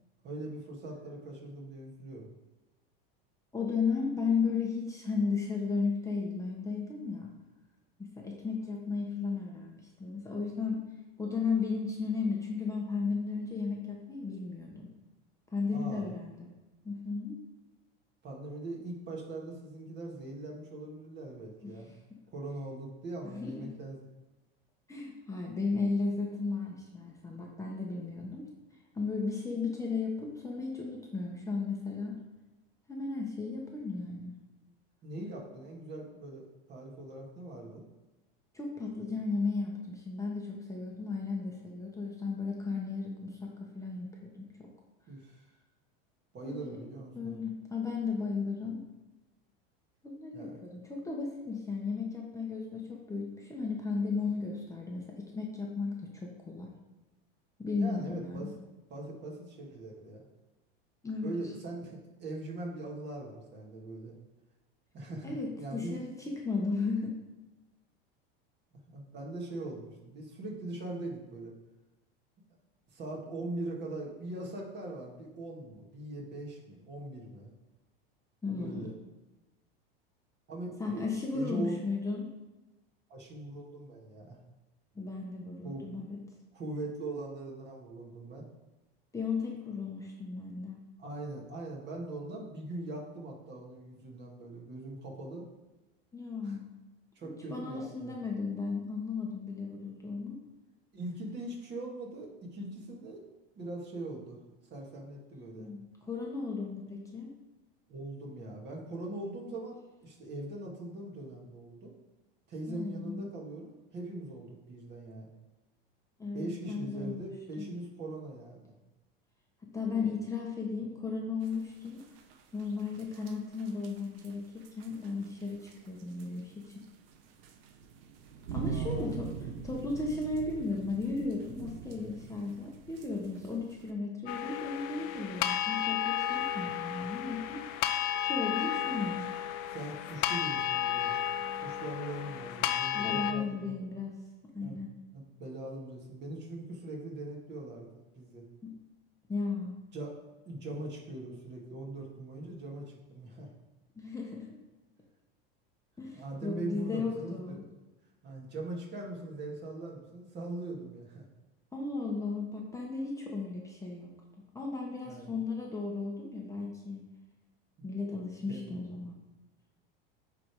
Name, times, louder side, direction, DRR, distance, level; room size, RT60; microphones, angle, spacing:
voice 1, 0.2-2.3 15.7-16.1 18.2-21.9 22.3-24.1 35.0-37.9 45.1-45.3 46.3-47.4 50.3-50.6 57.8-58.5 58.9-60.2 61.2-64.1 64.9-66.0 68.7-71.5 72.9-77.5 78.5-78.9 80.5-81.1 81.3-81.8 83.1-84.4 85.6-85.9 86.5-88.5 91.0-95.5 96.4-96.6 97.2-98.1 100.9-103.2 103.6-104.4 104.7-105.7 107.9-111.9 112.5-115.3 116.3-118.7 128.6-129.5 139.7-141.2 141.6-143.8 144.6-144.8 145.1-148.4 149.9-150.2 150.5-153.5 156.2-157.8 158.2-161.2 165.1-165.3 167.8-167.9 168.5-168.6, right 2 dB, 35° right, -1 dB, 1.9 m, -41 dB
voice 2, 3.5-7.3 8.0-10.8 11.2-14.9 15.5-16.5 16.8-17.4 21.6-21.8 23.2-23.7 24.9-28.5 28.9-32.2 32.9-34.3 38.5-44.7 46.4-46.8 47.1-48.8 50.0-56.7 57.6-58.5 61.0-61.3 65.2-67.2 78.4-78.9 80.8-82.3 84.9-86.2 89.1-90.8 96.1-96.7 97.2-100.4 105.6-107.3 112.7-113.3 116.2-117.2 117.6-117.7 119.6-122.0 122.5-126.6 128.5-129.3 129.6-137.9 138.2-139.3 142.9-144.1 144.5-144.9 148.6-148.7 149.3-149.8 154.0-154.6 156.0-157.6 161.7-164.1 164.5-167.0 167.8-169.2, left 4 dB, 10° left, -2 dB, 1.0 m, -35 dB
sound 1, 121.4-133.9, right 6 dB, 80° right, 0.9 m, -43 dB
sound 2, 134.3-143.3, left 10 dB, 55° left, 0.7 m, -33 dB
9.4 x 3.5 x 4.8 m, 1.1 s
supercardioid pair, 115°, 29 cm